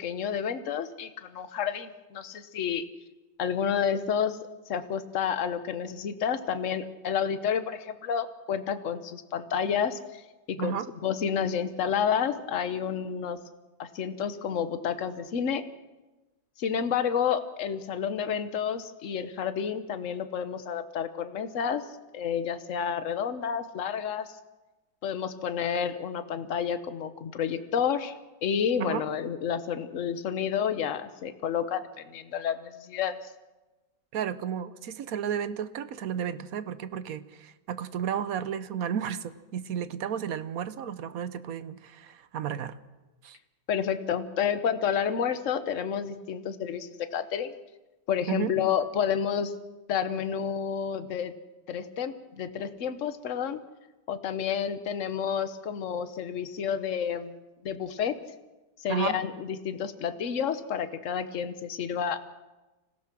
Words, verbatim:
pequeño de eventos y con un jardín. No sé si alguno de estos se ajusta a lo que necesitas. También el auditorio, por ejemplo, cuenta con sus pantallas y con Ajá. sus bocinas ya instaladas. Hay unos asientos como butacas de cine. Sin embargo, el salón de eventos y el jardín también lo podemos adaptar con mesas, eh, ya sea redondas, largas. Podemos poner una pantalla como con proyector y Ajá. bueno, el, la son- el sonido ya se coloca dependiendo de las necesidades. Claro, como si es el salón de eventos, creo que el salón de eventos, ¿sabe por qué? Porque acostumbramos darles un almuerzo y si le quitamos el almuerzo, los trabajadores se pueden amargar. Perfecto. En cuanto al almuerzo, tenemos distintos servicios de catering. Por Ujú. ejemplo, podemos dar menú de tres, tem- de tres tiempos, perdón, o también tenemos como servicio de, de buffet. Ajá. Serían distintos platillos para que cada quien se sirva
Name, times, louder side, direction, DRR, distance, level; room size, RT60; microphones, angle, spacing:
voice 1, 0.0-2.8 3.4-4.4 4.7-10.2 10.5-13.4 13.8-15.6 16.6-21.9 22.1-24.3 25.0-28.1 28.4-33.3 43.7-47.5 48.1-49.5 49.9-51.3 51.7-53.6 54.1-57.4 57.6-58.2 58.8-62.2, left 7 dB, 50° left, 10 dB, 1.2 m, -30 dB
voice 2, 10.6-10.9 28.8-29.0 34.1-42.8 43.2-43.4 48.3-48.6 58.9-59.2, right 8 dB, 60° right, 14 dB, 1.1 m, -33 dB
25.5 x 16.5 x 6.2 m, 1.1 s
omnidirectional pair, 2.0 m